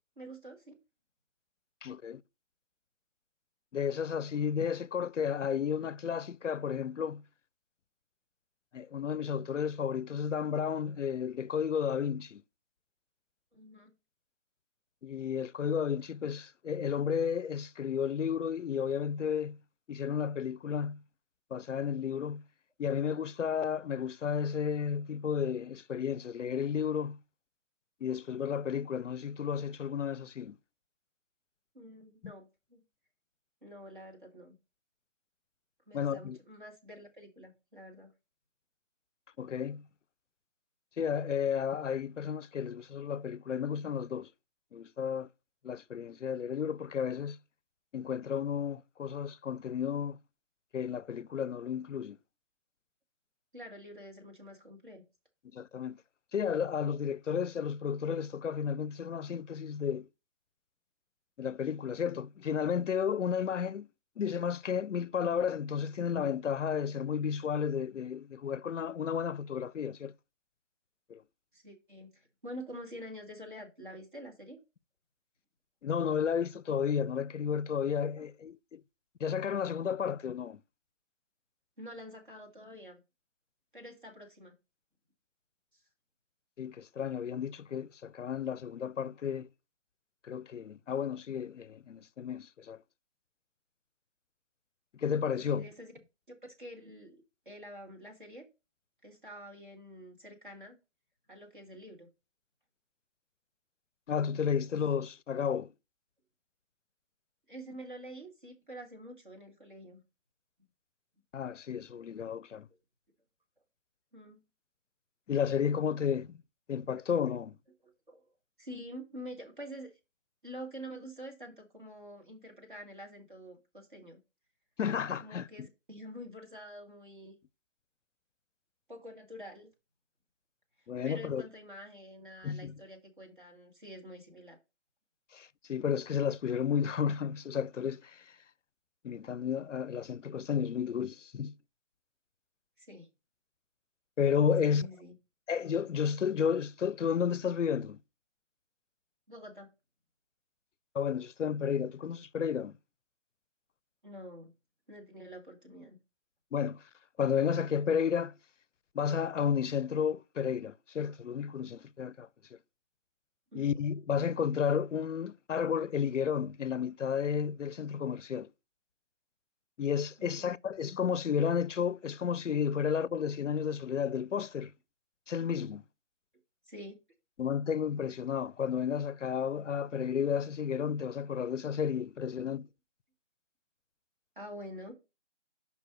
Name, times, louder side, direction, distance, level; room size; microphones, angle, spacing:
voice 1, 0.2-0.8 13.5-13.9 31.7-32.8 33.6-34.6 35.9-38.1 53.5-55.0 71.5-74.6 78.2-78.3 81.8-83.0 83.7-84.5 85.7-85.8 95.5-95.9 96.3-98.5 99.0-100.8 101.3-102.1 107.5-110.0 114.1-114.4 117.8-118.2 118.6-119.9 120.4-124.2 125.2-127.3 128.9-129.7 131.0-134.6 142.8-143.1 144.6-145.1 149.3-149.7 154.0-154.5 154.9-156.0 163.5-163.7 170.2-170.6 176.7-176.9 184.4-184.9, equal, 40° right, 1.9 m, -47 dB
voice 2, 1.8-2.2 3.7-7.2 8.7-12.4 15.0-19.6 19.9-21.0 21.5-22.4 22.8-27.2 28.0-30.6 32.2-32.3 35.9-36.4 39.4-39.8 41.0-44.3 44.7-45.3 45.6-47.4 47.9-50.2 50.7-52.2 55.5-56.0 56.3-60.1 61.4-63.9 64.2-70.1 71.1-71.2 75.8-78.8 79.2-80.6 86.6-89.5 90.2-92.8 94.9-95.7 104.1-105.7 111.3-112.7 115.3-116.4 116.7-117.5 124.8-125.7 130.9-131.5 132.4-132.8 135.3-138.4 139.0-141.5 144.2-144.9 145.5-148.0 150.9-152.8 156.5-156.8 157.2-158.3 158.9-162.6 163.5-168.5 169.8-174.7 175.3-175.8 177.4-182.7, left 7 dB, 80° left, 0.5 m, -32 dB
5.4 x 4.6 x 5.8 m
figure-of-eight pair, 180°, 37 cm